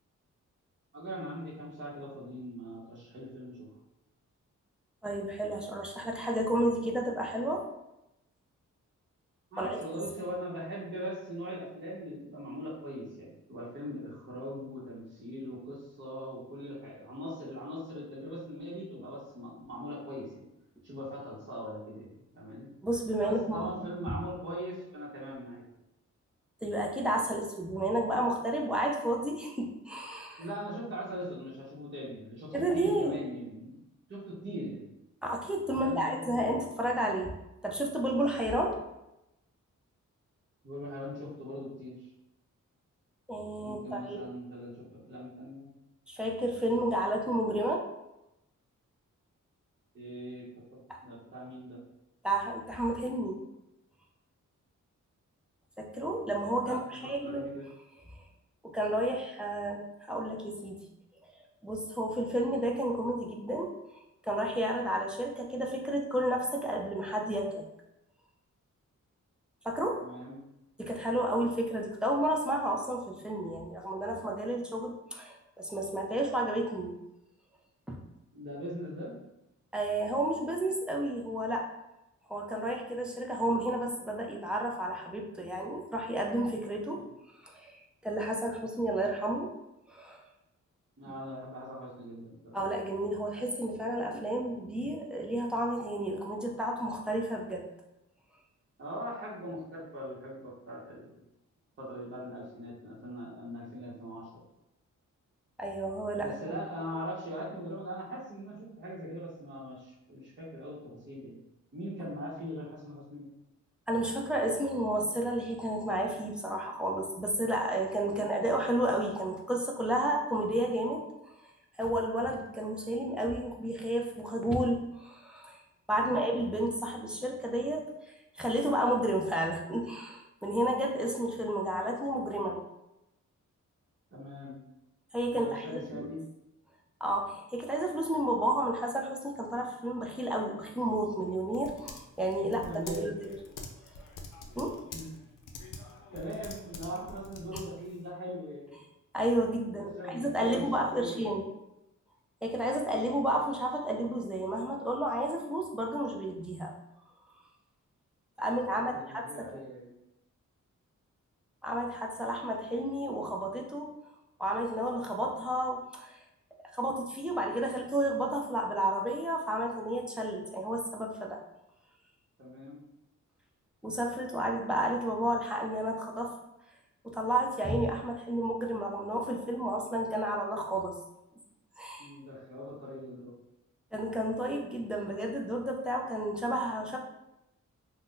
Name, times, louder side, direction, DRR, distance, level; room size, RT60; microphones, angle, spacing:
voice 1, 0.9-3.7 9.5-20.4 20.8-22.7 23.2-25.6 30.4-33.8 34.1-34.9 35.7-36.6 40.6-42.1 43.6-45.7 49.9-51.8 56.6-57.7 70.0-70.4 78.3-79.2 86.9-87.1 91.0-92.6 98.8-101.2 101.8-104.4 106.2-111.4 111.7-113.3 126.0-126.2 134.1-134.6 135.3-136.2 142.3-143.1 144.9-145.1 146.1-148.8 149.8-151.4 158.7-159.9 172.4-172.8 182.0-183.3, equal, 35° right, -7 dB, 0.9 m, -41 dB
voice 2, 5.0-7.6 9.6-9.8 22.8-23.9 26.6-30.5 32.5-33.2 35.2-37.3 37.6-38.8 43.3-44.2 46.1-47.9 50.9-51.0 52.2-53.4 55.8-57.5 58.6-60.8 61.6-67.6 69.6-70.0 70.8-76.9 77.9-78.0 79.7-81.6 82.3-87.0 87.4-89.5 89.9-90.2 92.5-97.6 105.6-106.3 113.9-121.3 121.8-125.6 125.9-127.9 128.4-132.6 135.1-136.1 137.0-143.3 144.6-144.8 149.1-151.4 152.4-156.7 158.4-159.5 161.6-163.9 164.4-166.2 166.8-171.4 173.8-176.3 177.0-180.9 181.8-182.1 183.9-187.0, right 1 dB, 5° right, -1 dB, 0.4 m, -31 dB
Typing, 140.6-148.1, left 3 dB, 90° left, 0.5 m, -47 dB
2.6 x 2.1 x 3.6 m, 0.89 s
wide cardioid pair, 140°, 31 cm